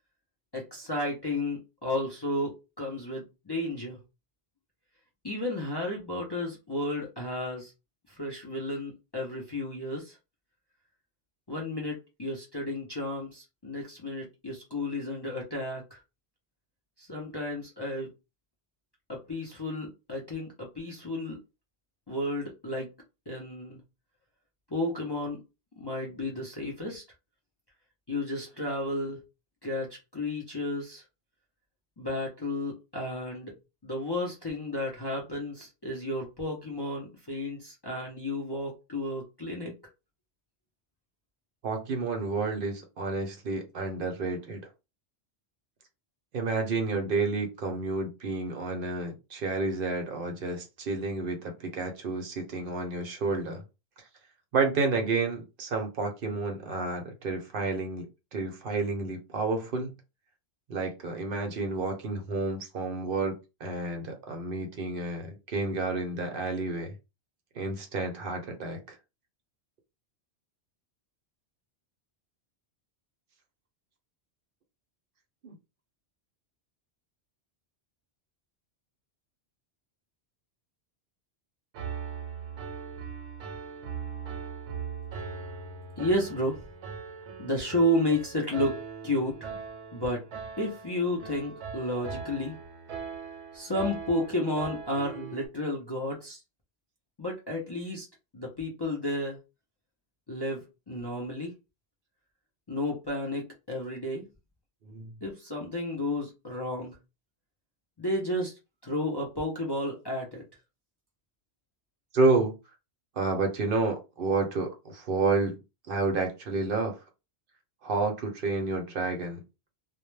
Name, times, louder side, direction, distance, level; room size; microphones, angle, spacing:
voice 1, 0.5-4.0 5.2-7.7 8.1-10.2 11.5-16.0 17.0-18.1 19.1-21.4 22.1-22.9 23.3-23.8 24.7-25.4 25.8-27.0 28.1-29.2 29.6-31.0 32.0-33.5 33.8-39.7 86.0-86.6 87.4-89.6 89.9-90.2 90.6-92.6 93.5-96.4 97.2-98.1 98.3-99.4 100.3-101.5 102.7-104.3 105.2-107.0 108.0-110.5, left 1 dB, 30° left, 0.5 m, -32 dB
voice 2, 41.6-44.6 46.3-53.6 54.5-58.1 58.3-59.9 60.7-66.9 67.6-69.0 75.4-75.5 104.8-105.1 112.1-112.5 113.2-115.6 115.9-117.0 117.8-119.4, right 3 dB, 60° right, 0.7 m, -30 dB
Piano, 81.7-95.5, right 6 dB, 90° right, 0.9 m, -40 dB
2.1 x 2.1 x 3.1 m
omnidirectional pair, 1.1 m